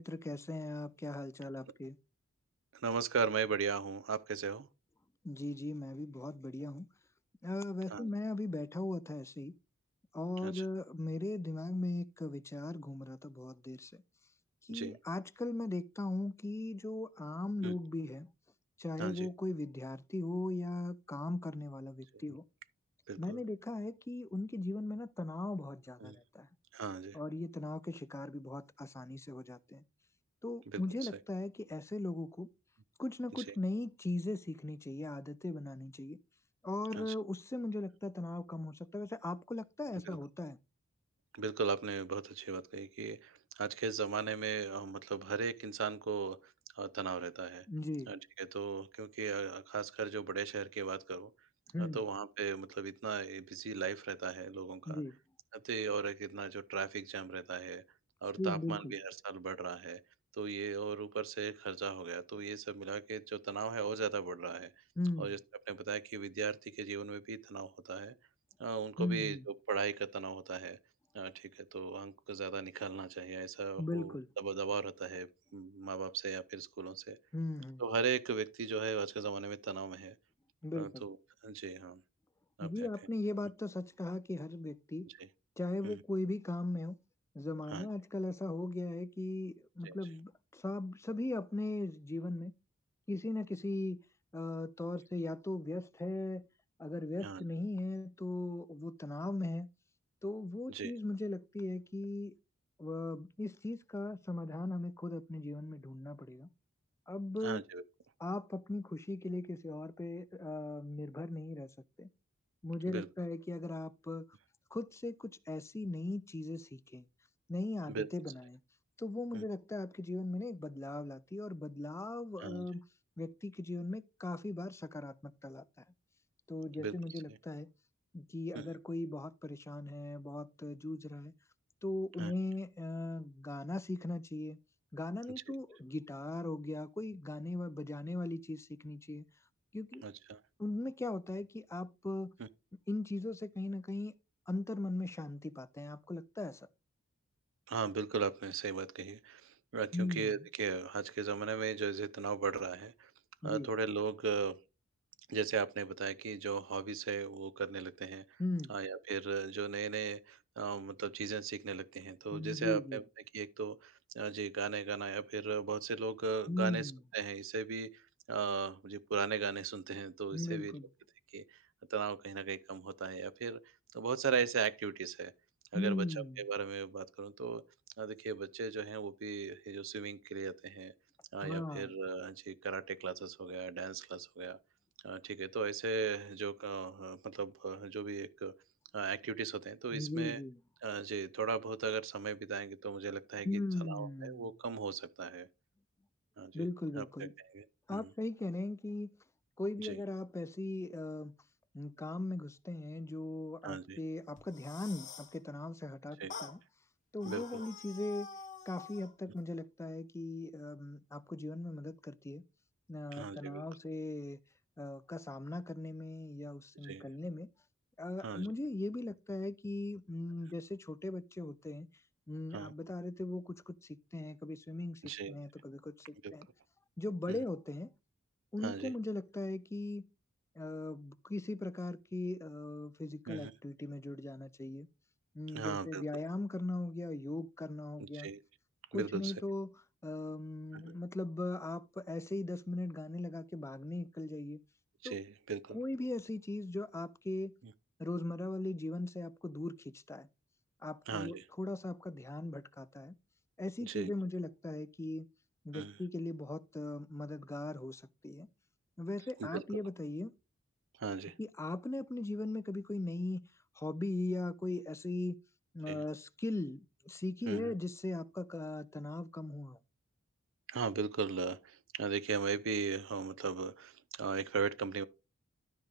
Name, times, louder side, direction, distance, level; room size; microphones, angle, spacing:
voice 1, 0.0-2.0 5.2-6.9 7.4-9.5 10.1-14.0 14.6-18.3 18.8-22.4 23.2-26.5 27.1-29.8 30.4-32.5 33.0-36.2 36.6-40.6 47.7-48.1 51.7-52.0 54.9-55.2 58.4-58.9 65.0-65.3 69.0-69.4 73.8-74.3 77.3-77.8 80.6-81.0 82.6-85.1 85.6-87.0 87.3-92.6 93.1-94.0 94.3-96.5 96.8-99.7 100.2-102.3 102.8-106.5 107.1-107.6 108.2-111.7 112.0-112.1 112.6-114.3 114.7-117.0 117.5-118.6 119.0-122.8 123.2-125.6 126.5-127.7 128.1-131.3 131.8-134.6 134.9-139.2 139.7-140.0 140.6-142.3 142.9-144.1 144.5-146.6 149.9-150.3 153.4-153.7 158.4-158.7 162.3-163.0 166.5-167.0 170.3-170.8 175.7-176.4 181.4-181.9 189.9-190.6 193.4-194.5 196.5-197.3 197.9-199.1 199.6-201.4 201.7-206.6 207.1-208.3 208.7-212.4 212.9-214.4 214.8-217.5 218.0-221.9 222.3-226.5 227.0-227.9 228.5-230.1 230.6-234.9 235.3-238.3 238.9-239.7 240.0-244.6 245.0-245.2 245.7-247.5 248.0-250.3 250.8-253.2 253.6-255.3 255.6-258.5 259.0-260.3 261.4-263.5 263.8-265.4 265.7-269.8, left 2 dB, 15° left, 0.4 m, -39 dB
voice 2, 2.8-4.7 7.9-8.1 10.4-10.6 14.7-15.0 17.6-17.7 19.0-19.3 22.1-22.2 23.1-23.4 26.0-26.2 26.7-27.2 30.7-30.8 37.0-37.1 40.1-40.2 41.3-46.4 46.8-47.6 48.1-51.3 51.8-55.0 55.5-57.8 58.2-60.0 60.4-64.7 65.2-65.4 65.7-68.1 68.6-69.4 69.7-70.8 71.1-77.2 77.8-80.1 80.7-81.2 81.4-82.0 82.6-82.7 85.2-85.3 85.8-86.0 87.7-87.9 89.8-90.0 97.2-97.4 100.7-100.9 107.4-107.8 112.9-113.1 117.9-118.1 119.3-119.4 122.4-122.7 126.8-126.9 127.3-127.4 128.5-128.7 132.2-132.3 140.0-140.4 142.4-142.5 147.7-153.1 153.4-154.6 155.3-158.2 158.7-163.0 163.3-167.9 168.3-170.7 171.3-171.4 171.9-173.6 173.9-175.3 175.7-177.6 178.0-180.9 181.3-184.6 185.0-188.5 188.9-190.4 190.8-195.5 196.4-196.5 197.0-197.1 197.4-197.6 197.9-198.1 199.8-200.0 203.6-204.0 206.2-206.4 207.2-207.6 213.1-213.6 216.8-217.1 218.2-218.5 222.5-222.7 225.0-225.3 226.2-226.3 227.3-227.4 228.6-228.9 233.3-233.5 235.5-236.0 238.0-238.4 238.9-239.3 240.7-240.9 245.0-245.8 251.1-251.4 253.9-254.1 255.7-256.0 259.4-259.6 261.0-261.3 265.9-266.0 267.5-267.7 270.7-275.0, right 5 dB, 65° right, 0.6 m, -37 dB
sound 1, 204.4-205.4 206.3-206.6 207.2-209.1, left 5 dB, 40° left, 1.5 m, -47 dB
13.0 x 5.3 x 3.4 m
head